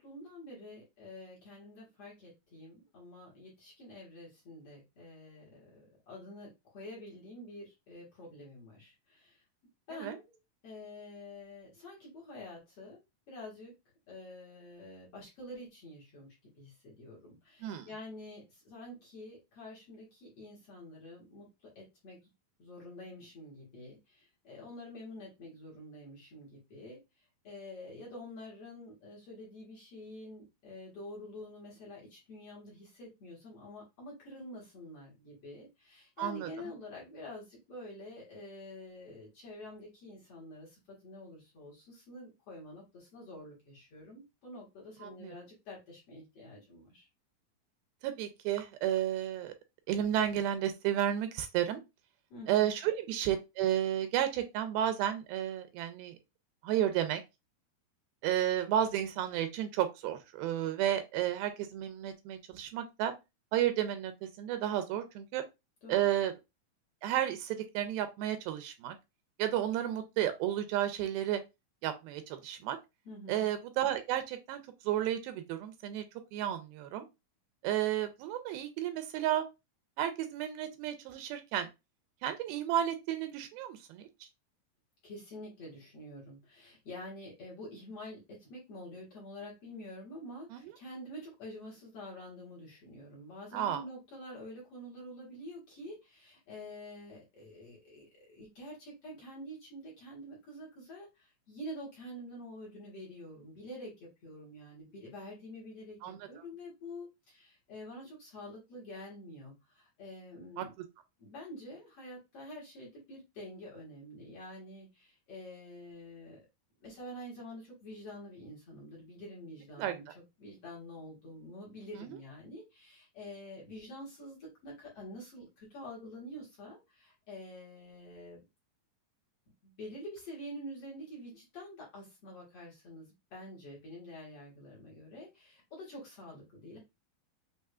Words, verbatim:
Çocukluğumdan beri, eee, kendimde fark ettiğim ama yetişkin evresinde, eee, adını koyabildiğim bir, eee, problemim var. Ben, Evet. eee, sanki bu hayatı birazcık, eee, başkaları için yaşıyormuş gibi hissediyorum. Hımm. Yani, sanki karşımdaki insanları mutlu etmek zorundaymışım gibi, eee, onları memnun etmek zorundaymışım gibi, eee, ya da onların, eee, söylediği bir şeyin, eee, doğruluğunu mesela iç dünyamda hissetmiyorsam ama ama kırılmasınlar gibi. Yani, genel Anladım. olarak birazcık böyle, eee, çevremdeki insanlara, sıfatı ne olursa olsun sınır koyma noktasında zorluk yaşıyorum. Bu noktada seninle Anlıyorum. birazcık dertleşmeye ihtiyacım var. Tabii ki, eee, elimden gelen desteği vermek isterim. Hı Eee, hı. şöyle bir şey, eee, gerçekten bazen, eee, yani, hayır demek, eee, bazı insanlar için çok zor, ııı, ve, eee, herkesi memnun etmeye çalışmak da hayır demenin ötesinde daha zor. Çünkü, Doğru. eee, her istediklerini yapmaya çalışmak ya da onların mutlu olacağı şeyleri yapmaya çalışmak, Hı hı. eee, bu da gerçekten çok zorlayıcı bir durum. Seni çok iyi anlıyorum. Eee, bununla ilgili mesela herkesi memnun etmeye çalışırken kendini ihmal ettiğini düşünüyor musun hiç? Kesinlikle düşünüyorum. Yani, eee, bu ihmal etmek mi oluyor tam olarak bilmiyorum ama Hı hı. kendime çok acımasız davrandığımı düşünüyorum. Bazen A! noktalar öyle konular olabiliyor ki, eee, eee, gerçekten kendi içimde kendime kıza kıza yine de o kendimden o ödünü veriyorum. Bilerek yapıyorum yani. Bili verdiğimi bilerek Anladım. yapıyorum ve bu, eee, bana çok sağlıklı gelmiyor. Emm, Haklısın. bence hayatta her şeyde bir denge önemli. Yani, eee, mesela ben aynı zamanda çok vicdanlı bir insanımdır. Bilirim Ne kadar vicdanımı, güzel. çok vicdanlı olduğumu Hı bilirim hı. yani. Eee, vicdansızlık ne ka hani, nasıl kötü algılanıyorsa, eee, belirli bir seviyenin üzerindeki vicdan da aslına bakarsanız bence benim değer yargılarıma göre o da çok sağlıklı değil.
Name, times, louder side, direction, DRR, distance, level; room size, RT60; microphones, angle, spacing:
voice 1, 0.0-9.4 9.9-13.0 13.3-13.7 14.1-22.2 22.6-27.0 27.4-47.1 52.3-52.7 65.8-66.0 73.1-73.4 85.0-110.7 111.2-116.4 116.8-120.1 120.4-128.4 129.6-136.8, left 1 dB, 50° left, -5 dB, 2.1 m, -48 dB
voice 2, 36.2-36.5 45.0-45.4 48.0-49.5 49.9-51.8 52.5-56.2 56.6-57.2 58.2-63.1 63.5-64.1 64.4-65.4 65.9-66.3 67.0-69.0 69.4-71.4 71.8-72.8 73.3-76.0 76.3-77.1 77.6-79.4 80.0-81.7 82.2-84.1 90.5-90.6 93.5-93.8 106.0-106.2 110.6-110.7 119.8-120.0 122.0-122.2, right 11 dB, 85° right, 9 dB, 2.4 m, -32 dB
6.6 x 2.9 x 2.3 m, 0.24 s
omnidirectional pair, 4.3 m